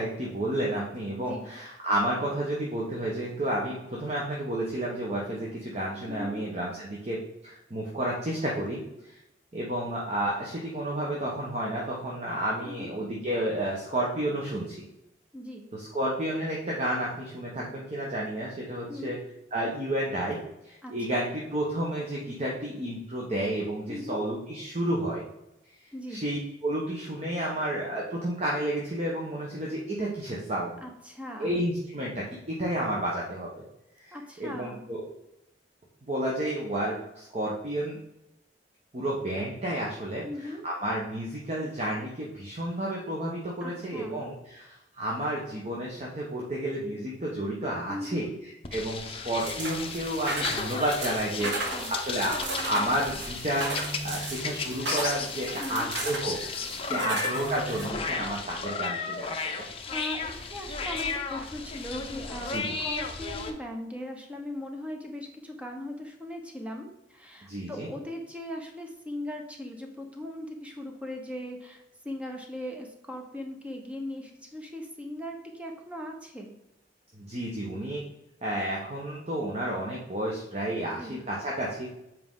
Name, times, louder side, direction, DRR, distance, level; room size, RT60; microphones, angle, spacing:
voice 1, 0.0-8.8 9.5-14.8 15.7-19.2 19.5-20.4 20.6-25.2 26.1-30.8 31.4-33.6 34.0-35.0 36.1-38.0 38.9-53.7 54.0-56.4 56.8-59.6 62.4-62.7 67.4-67.9 77.1-78.0 78.4-81.9, right 1 dB, 40° right, -3 dB, 1.1 m, -31 dB
voice 2, 1.2-1.5 6.1-6.5 8.7-8.9 12.7-12.9 15.3-15.6 18.9-19.2 20.8-21.3 23.9-24.2 25.9-26.2 30.8-31.6 34.1-34.8 40.2-40.6 43.6-44.2 47.9-48.3 51.4-51.9 55.6-55.9 56.9-57.2 59.9-62.6 62.8-76.5 81.0-81.2, left 1 dB, 5° right, 2 dB, 1.0 m, -39 dB
sound 1, 48.6-63.5, left 5 dB, 30° left, 0.7 m, -34 dB
sound 2, 49.4-57.9, right 2 dB, 85° right, 1.3 m, -35 dB
7.6 x 4.6 x 3.7 m, 0.84 s
head